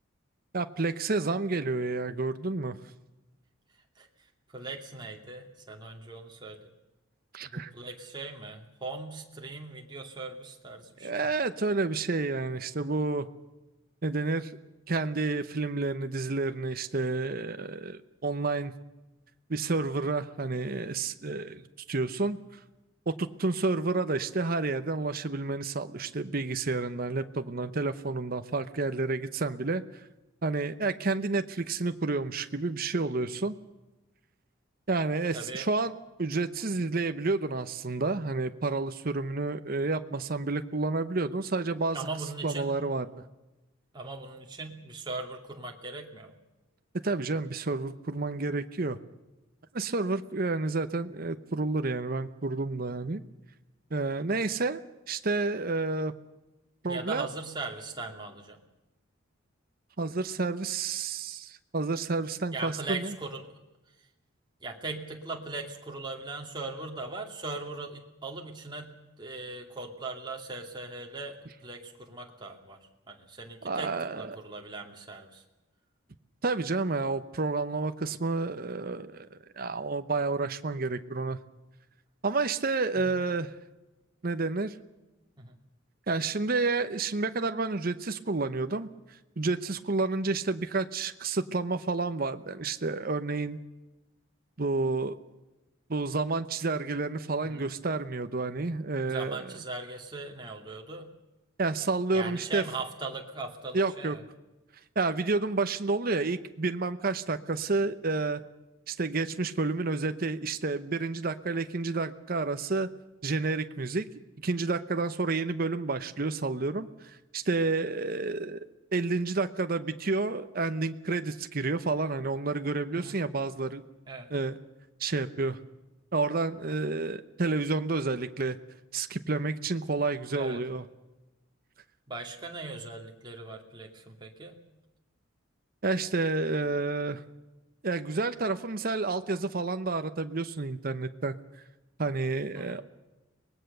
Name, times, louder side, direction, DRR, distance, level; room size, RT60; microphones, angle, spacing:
voice 1, 0.5-2.8 7.3-7.7 11.0-13.3 14.0-14.5 14.9-18.7 19.5-22.4 23.1-29.8 30.4-33.5 34.9-35.9 36.2-42.0 42.4-43.0 47.0-49.0 49.7-53.2 53.9-54.8 55.1-56.1 56.8-57.3 60.0-63.1 73.6-74.4 76.4-81.4 82.2-83.5 84.2-84.8 86.1-88.9 89.4-93.6 94.6-95.2 95.9-99.5 101.6-102.6 103.7-104.2 105.0-108.4 108.9-112.9 113.2-114.1 114.4-118.7 118.9-123.8 124.3-124.6 125.0-125.6 126.1-128.6 128.9-130.8 135.8-137.2 137.8-141.3 142.0-142.8, right 3 dB, 45° right, 9 dB, 0.9 m, -30 dB
voice 2, 4.0-6.7 7.4-11.3 35.3-35.7 41.9-42.7 43.9-46.3 56.9-58.6 62.5-63.6 64.6-68.9 69.2-72.8 73.1-75.4 82.9-83.2 85.4-85.6 97.5-97.7 99.1-101.1 102.1-104.2 122.9-123.2 124.1-124.3 130.4-130.6 132.1-134.6 142.5-142.8, right 3 dB, 20° right, 1 dB, 2.5 m, -39 dB
24.0 x 19.0 x 6.8 m, 1.0 s
head